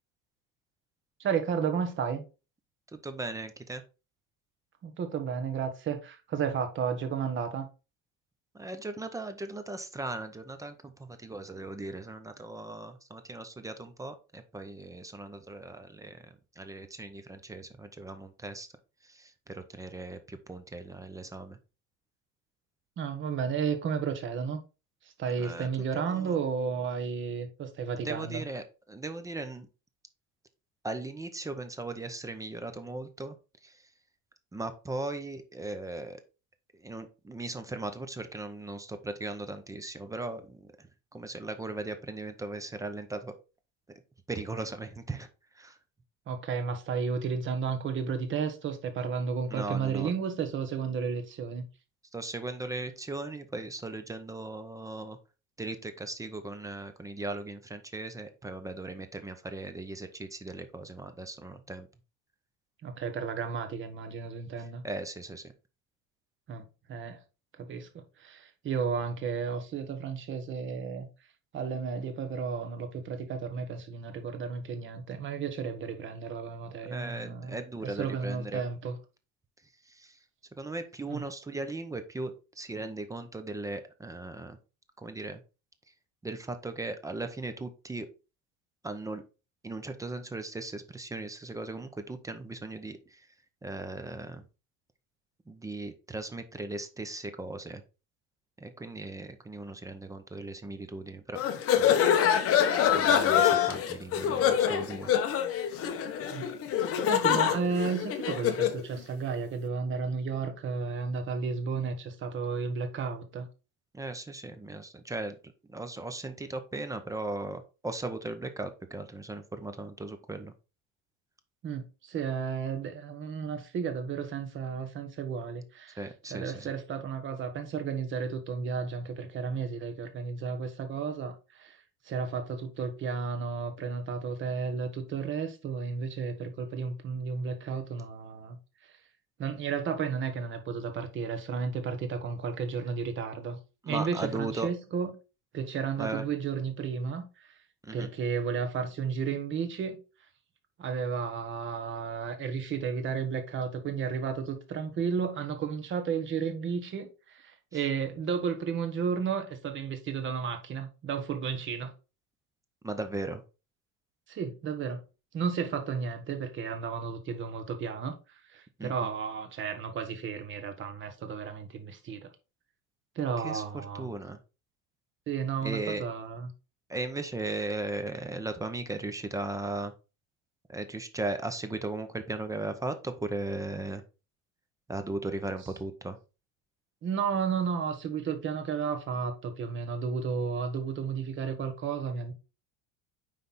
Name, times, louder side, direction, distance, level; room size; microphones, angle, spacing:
voice 1, 1.2-2.2 4.8-7.7 23.0-24.6 25.0-28.4 46.3-51.6 62.8-64.8 66.5-67.2 67.6-71.1 71.5-77.6 77.8-79.0 81.1-81.2 106.3-106.5 107.1-113.5 121.6-126.0 126.3-139.0 139.4-143.6 143.8-145.1 145.5-147.6 147.9-150.0 150.8-161.9 164.3-165.0 165.3-172.3 173.1-174.1 175.3-176.5 187.0-192.3, right 6 dB, 35° right, 1.3 m, -33 dB
voice 2, 2.9-3.8 8.5-18.7 19.0-21.6 25.4-25.7 26.0-26.4 27.9-29.7 30.8-33.4 33.6-33.9 34.5-36.2 36.7-43.3 44.3-45.3 45.5-45.8 49.5-50.1 52.1-55.2 55.6-61.9 64.8-65.4 76.9-78.6 79.8-80.2 80.5-84.6 85.0-85.4 86.2-88.1 88.8-89.2 89.6-93.3 93.6-94.5 95.5-97.8 98.6-101.4 101.8-102.0 103.0-105.1 113.9-115.4 115.7-120.5 126.0-126.7 143.8-144.7 146.0-146.3 147.8-148.1 157.7-157.8 162.8-163.4 168.8-168.9 173.4-173.6 173.9-174.4 175.6-176.0 176.9-179.9 180.7-184.0 184.9-186.2, right 2 dB, 10° right, 0.7 m, -38 dB
sound 1, 101.3-108.8, left 9 dB, 40° left, 1.0 m, -25 dB
9.5 x 3.4 x 4.1 m
cardioid pair, 155°, 34 cm